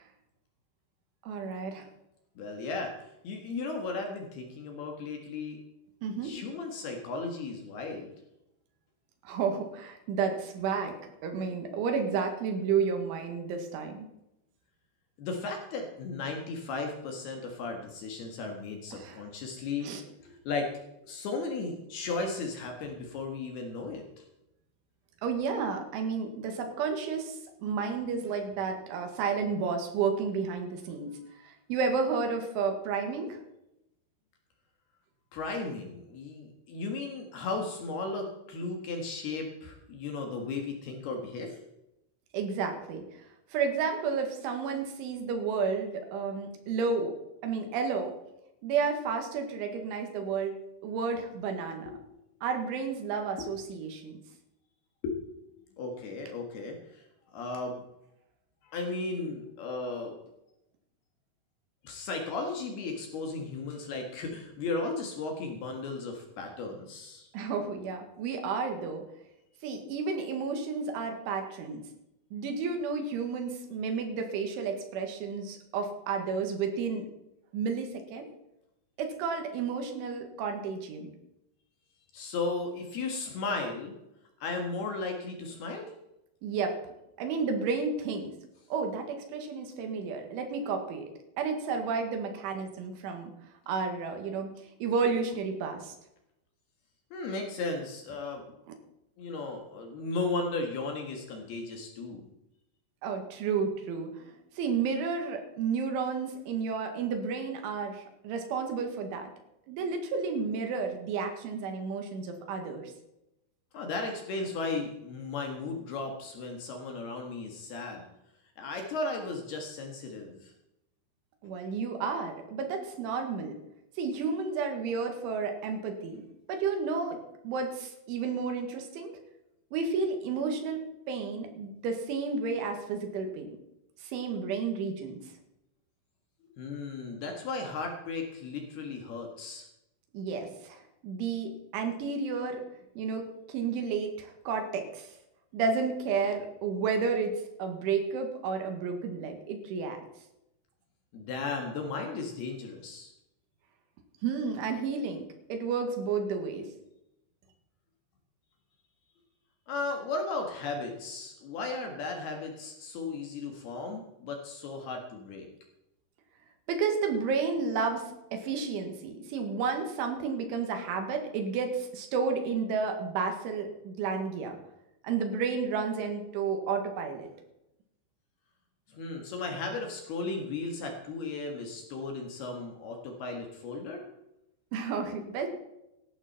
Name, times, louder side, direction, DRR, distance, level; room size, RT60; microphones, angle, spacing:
voice 1, 1.2-1.9 6.0-6.4 9.3-11.0 11.2-14.1 18.9-19.2 19.8-20.0 25.2-31.1 31.4-33.4 42.3-43.0 43.5-47.2 47.4-48.1 48.6-50.6 50.8-51.9 52.4-54.2 67.3-69.0 69.6-71.8 72.3-77.0 77.5-78.3 79.0-81.1 86.4-86.8 87.2-88.3 88.7-91.1 91.4-93.3 93.7-94.5 94.8-96.0 98.7-98.8 103.0-109.3 109.7-112.9 121.4-123.6 124.0-126.2 126.5-129.1 129.7-133.5 134.0-135.2 140.1-142.6 143.0-145.1 145.5-147.3 147.6-150.0 154.2-155.3 155.5-156.7 166.7-174.6 175.0-177.3 184.7-185.5, right 5 dB, 80° right, 4 dB, 4.3 m, -31 dB
voice 2, 2.4-5.6 6.2-8.1 15.2-20.7 21.0-24.2 35.3-41.6 51.8-51.9 53.4-53.5 55.0-57.1 57.3-57.8 58.6-60.2 61.8-67.3 82.1-83.9 84.4-85.9 97.1-98.4 99.2-102.2 113.7-118.1 118.6-120.5 136.6-139.7 151.1-153.1 159.7-165.5 178.9-184.1, left 3 dB, 65° left, 3 dB, 3.3 m, -35 dB
17.5 x 12.0 x 4.3 m, 0.87 s
omnidirectional pair, 5.5 m